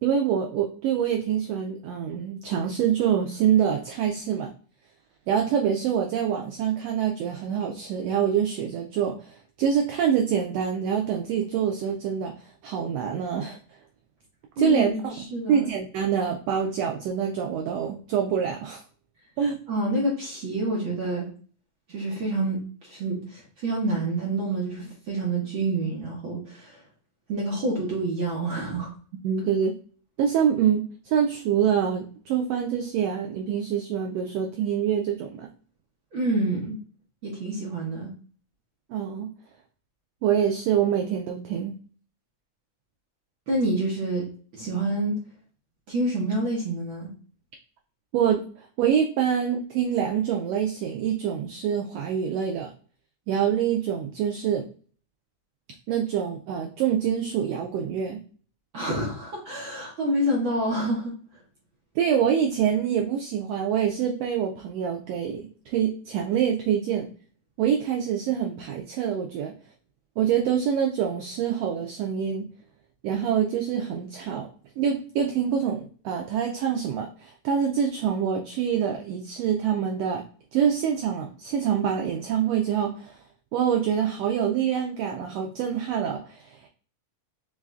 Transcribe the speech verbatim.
因为我我对我也挺喜欢嗯尝试做新的菜式嘛，然后特别是我在网上看到觉得很好吃，然后我就学着做，就是看着简单，然后等自己做的时候真的好难啊，就连嗯，是最的。简单的包饺子那种我都做不了。啊，那个皮我觉得就是非常就是非常难，它弄的就是非常的均匀，然后那个厚度都一样。嗯，对对。那像嗯像除了做饭这些啊，你平时喜欢比如说听音乐这种吗？嗯，也挺喜欢的。哦，我也是，我每天都听。那你就是喜欢听什么样类型的呢？我我一般听两种类型，一种是华语类的，然后另一种就是那种呃重金属摇滚乐。我没想到。对，我以前也不喜欢，我也是被我朋友给推强烈推荐。我一开始是很排斥的，我觉得我觉得都是那种嘶吼的声音，然后就是很吵，又又听不懂啊、他在唱什么。但是自从我去了一次他们的就是现场现场版的演唱会之后，哇，我觉得好有力量感啊，好震撼啊！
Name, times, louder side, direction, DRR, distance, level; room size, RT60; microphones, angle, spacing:
voice 1, 0.0-4.5 5.3-12.3 12.6-13.6 14.6-14.9 15.5-18.8 19.4-19.6 29.2-29.7 30.2-35.5 38.9-39.3 40.2-41.7 48.1-48.4 48.8-52.7 53.3-54.7 55.9-58.2 62.0-67.1 67.6-69.5 70.2-72.5 73.0-74.5 74.8-80.2 80.5-83.2 83.5-86.7, right 8 dB, 90° right, 3 dB, 1.4 m, -25 dB
voice 2, 14.6-15.6 19.7-21.3 21.9-26.8 27.3-28.9 36.1-36.8 37.2-38.1 43.5-44.3 44.5-45.2 45.9-47.1 58.7-61.1, right 1 dB, 65° right, -4 dB, 1.3 m, -27 dB
5.3 x 3.2 x 2.3 m, 0.42 s
omnidirectional pair, 3.5 m